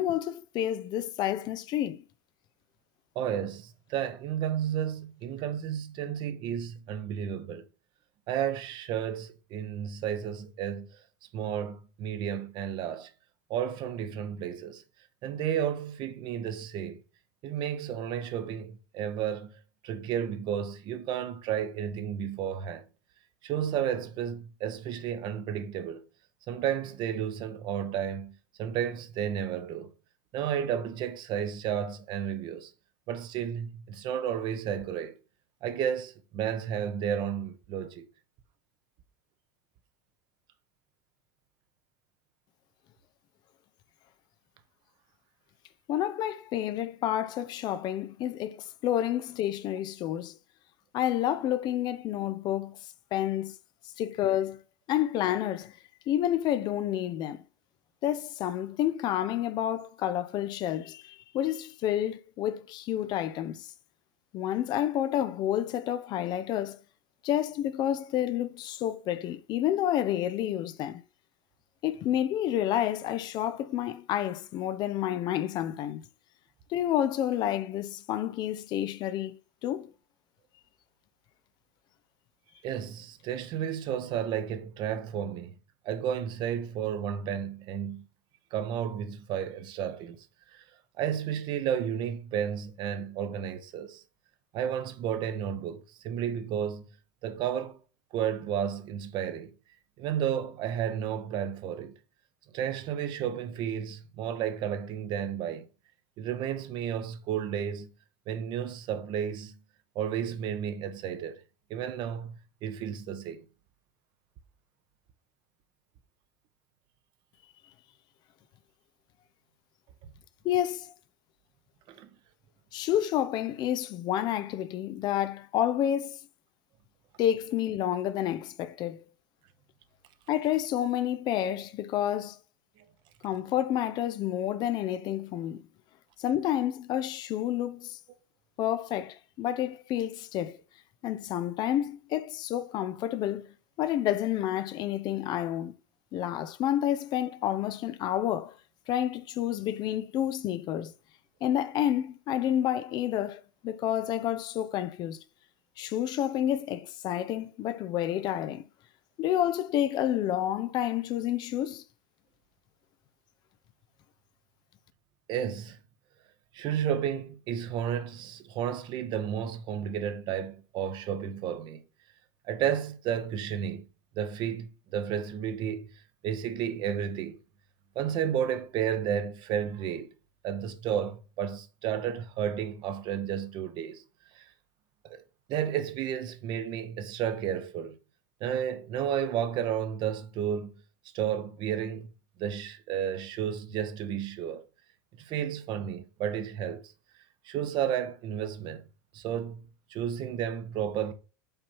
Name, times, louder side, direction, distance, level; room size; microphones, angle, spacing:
voice 1, 0.0-2.0 45.9-50.4 50.9-52.8 53.1-53.5 54.0-54.6 54.9-55.8 56.1-57.4 58.0-63.7 64.3-66.8 67.2-71.0 71.8-76.1 76.7-79.9 120.4-120.9 122.7-126.2 127.2-129.0 130.3-132.4 133.2-135.6 136.2-138.0 138.6-140.6 141.0-143.5 143.8-145.7 146.1-148.6 148.9-150.9 151.4-155.2 155.8-158.6 159.2-161.8, left 11 dB, 45° left, 0.6 m, -29 dB
voice 2, 3.1-7.7 8.3-11.0 11.3-13.1 13.5-14.8 15.2-17.0 17.4-22.9 23.4-26.0 26.5-29.9 30.3-32.7 33.1-35.2 35.6-38.0 82.6-85.5 85.8-88.0 88.5-90.2 90.5-90.6 91.0-94.0 94.5-96.9 97.2-97.8 98.1-99.5 100.0-101.9 102.5-105.7 106.2-107.9 108.3-109.6 109.9-111.4 111.7-113.4 121.9-122.1 132.8-132.9 165.3-165.8 166.5-171.8 172.5-173.9 174.1-175.9 176.2-177.4 177.9-180.1 180.4-184.0 184.3-184.5 185.0-185.2 185.5-188.0 188.4-190.8 191.1-192.1 192.4-194.6 195.2-196.9 197.4-198.8 199.1-201.1, right 9 dB, 45° right, 1.0 m, -32 dB
5.6 x 4.2 x 5.4 m
hypercardioid pair, 90°, 10 cm